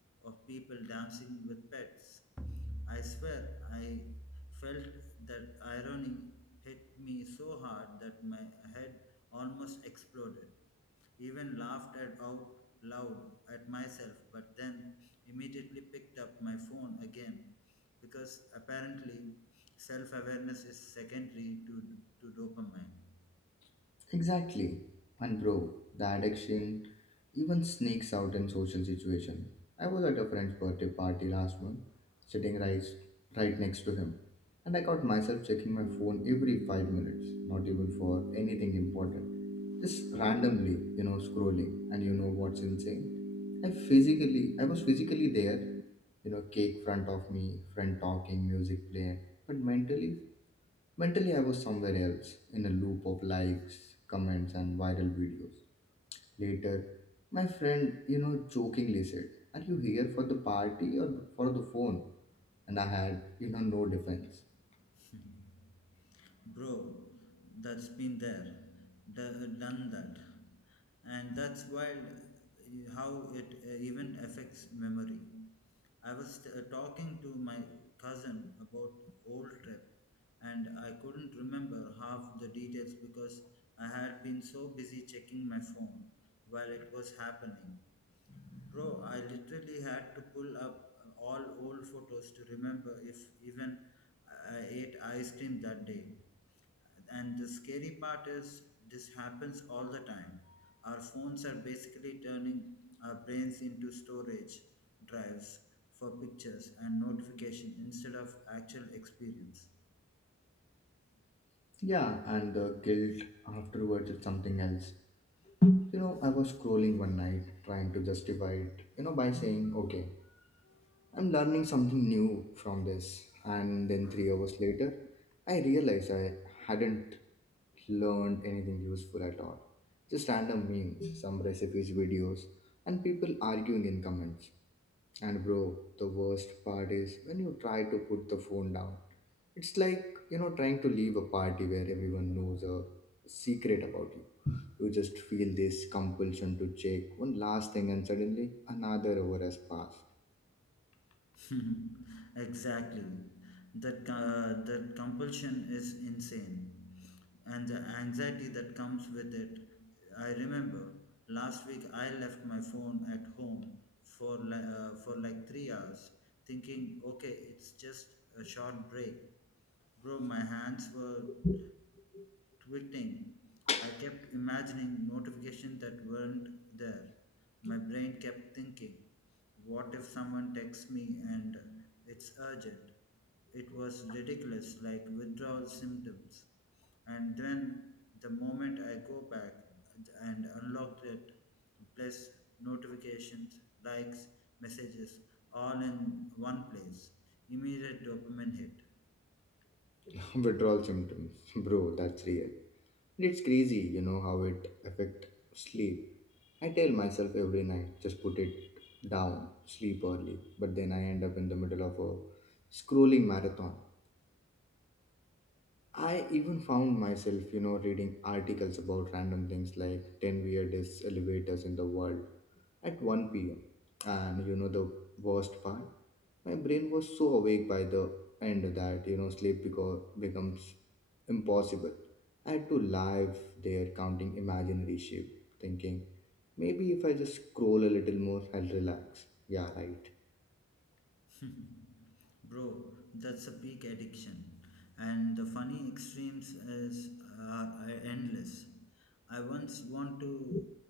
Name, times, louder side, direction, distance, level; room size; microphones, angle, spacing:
voice 1, 0.2-2.2 2.9-4.2 4.6-9.0 9.3-10.5 11.2-17.5 18.0-19.5 19.8-23.1 65.0-65.6 66.2-70.6 71.0-75.6 76.0-79.9 80.4-83.5 83.8-86.1 86.5-87.8 88.7-93.9 94.3-96.2 97.0-104.6 105.0-105.6 106.0-109.7 120.6-121.1 124.0-124.3 141.9-142.3 151.4-163.8 164.1-166.2 166.5-168.1 168.3-169.3 170.0-171.4 172.7-177.2 177.6-179.1 179.6-182.9 183.5-186.4 187.1-191.4 192.0-194.3 194.6-195.2 195.5-197.1 197.5-198.8 208.9-209.1 241.3-242.1 242.4-248.9 249.3-250.7, left 1 dB, 80° left, 1.6 m, -42 dB
sound 1, 2.4-6.8, equal, 5° left, 1.5 m, -46 dB
voice 2, 24.1-24.8 25.2-26.9 27.3-29.5 29.8-31.8 32.3-32.9 33.3-34.2 34.6-37.2 37.5-39.3 39.8-43.1 43.6-45.7 46.2-49.2 49.5-50.2 51.0-55.5 56.1-56.9 57.3-62.0 62.7-64.3 88.3-88.9 111.8-114.9 115.5-118.7 119.0-120.1 121.1-125.0 125.5-127.0 127.8-129.6 130.1-132.5 132.9-134.4 135.1-139.0 139.6-142.9 143.3-150.0 171.4-171.6 172.1-172.3 173.7-173.9 200.1-202.5 203.2-205.1 205.5-206.0 206.6-208.5 209.0-212.2 212.7-213.8 215.9-222.3 222.8-223.6 224.0-225.9 226.4-230.7 231.3-232.0 232.4-235.3 235.6-236.0 236.6-240.0 250.5-250.6, left 1 dB, 30° left, 1.2 m, -33 dB
sound 2, 35.8-45.8, equal, 70° right, 1.4 m, -40 dB
26.0 x 12.0 x 10.0 m
head